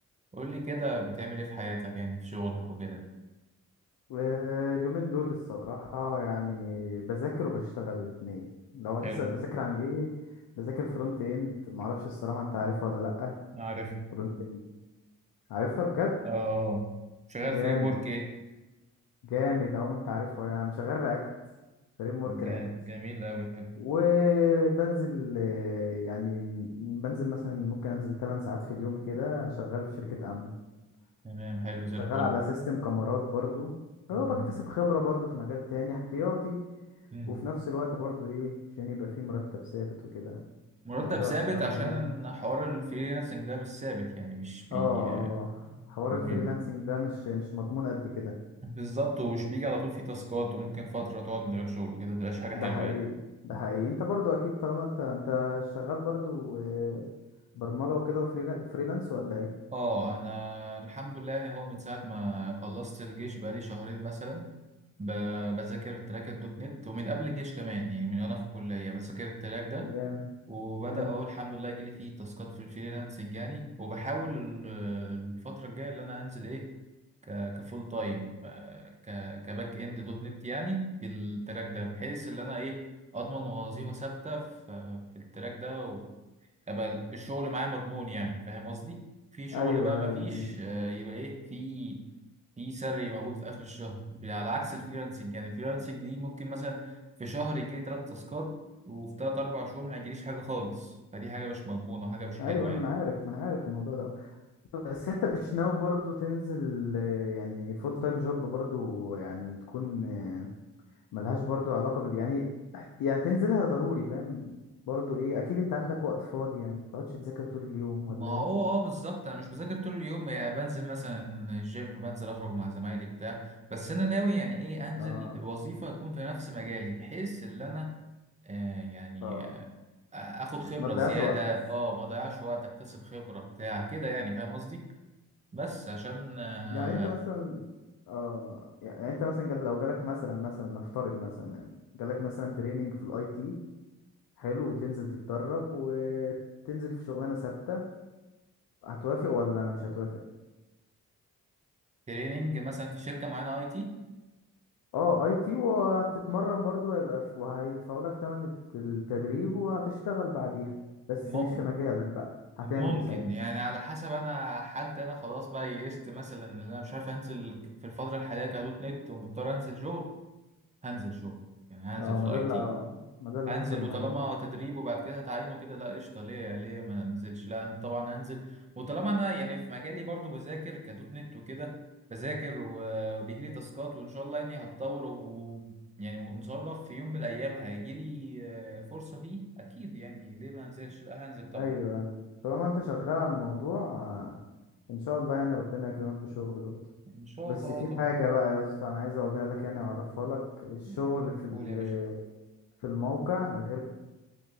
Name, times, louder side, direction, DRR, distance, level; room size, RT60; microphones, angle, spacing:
voice 1, 0.3-3.1 9.0-9.3 13.5-14.0 14.3-14.5 16.2-16.9 17.3-18.3 22.2-23.7 31.2-32.3 34.1-34.4 37.1-37.4 40.8-45.3 46.1-46.5 48.6-53.0 53.5-53.6 59.7-64.5 65.0-69.9 70.5-76.7 77.3-82.9 83.1-86.1 86.7-89.0 89.3-92.0 92.6-98.6 98.9-102.8 118.1-127.9 128.5-129.7 130.1-134.9 135.5-137.2 152.1-153.9 161.2-161.7 162.6-170.1 170.8-171.4 171.7-172.7 173.5-181.8 182.1-191.7 197.1-198.0 200.9-201.0 201.5-201.9, right 1 dB, 20° right, 3 dB, 0.6 m, -36 dB
voice 2, 4.1-8.4 8.7-10.1 10.6-13.3 14.1-14.6 15.5-16.1 17.5-17.9 19.2-21.2 22.0-22.6 23.8-30.5 32.0-33.7 34.1-36.6 37.3-39.4 39.7-39.9 40.1-40.4 41.0-41.9 44.7-45.6 45.9-48.3 52.5-53.1 53.4-57.1 57.6-59.5 69.8-70.3 70.9-71.1 89.5-90.5 102.4-104.4 104.7-110.5 111.1-112.4 112.7-118.5 124.9-125.4 129.2-129.5 130.8-131.3 136.7-137.6 138.1-141.7 141.9-143.6 144.4-146.3 146.7-147.8 148.8-150.1 154.9-160.7 161.1-162.3 162.6-163.2 172.0-174.0 191.5-194.4 194.9-196.8 197.5-202.2 202.8-203.8, left 5 dB, 70° left, 0 dB, 0.5 m, -32 dB
3.2 x 2.5 x 3.1 m, 1.1 s
supercardioid pair, 45°, 36 cm